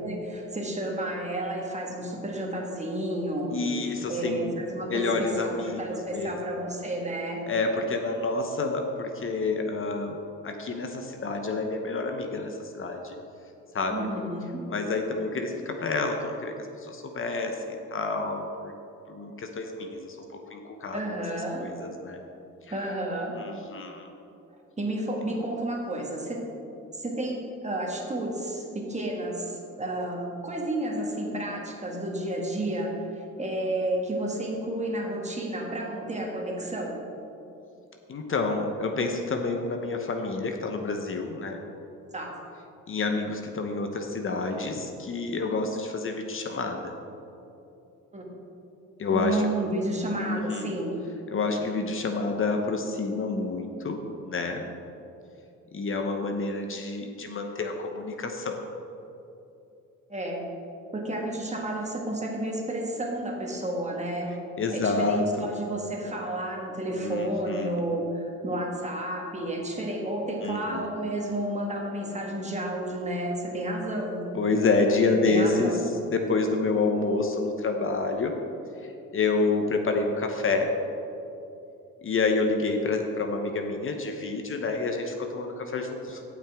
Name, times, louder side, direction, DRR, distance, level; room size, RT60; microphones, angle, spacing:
voice 1, 0.0-3.7 4.1-7.4 13.9-14.5 20.9-21.6 22.7-23.4 24.8-26.4 27.0-37.0 42.1-42.3 48.1-48.3 49.1-51.0 60.1-60.5 60.9-64.3 64.7-74.3 75.1-75.8, right 1 dB, 25° right, -1 dB, 1.9 m, -31 dB
voice 2, 3.5-6.4 7.5-10.2 10.4-13.2 13.7-14.1 14.7-18.7 19.1-21.0 21.6-22.2 22.7-23.0 23.4-24.1 25.2-25.4 38.1-41.6 42.9-46.9 49.0-49.5 50.0-50.7 51.3-54.6 55.7-58.6 64.6-65.5 66.9-67.8 70.4-70.9 74.3-78.3 78.8-80.7 82.0-86.2, left 3 dB, 45° left, 4 dB, 0.9 m, -28 dB
16.0 x 5.9 x 3.6 m, 2.8 s
cardioid pair, 90°, 30 cm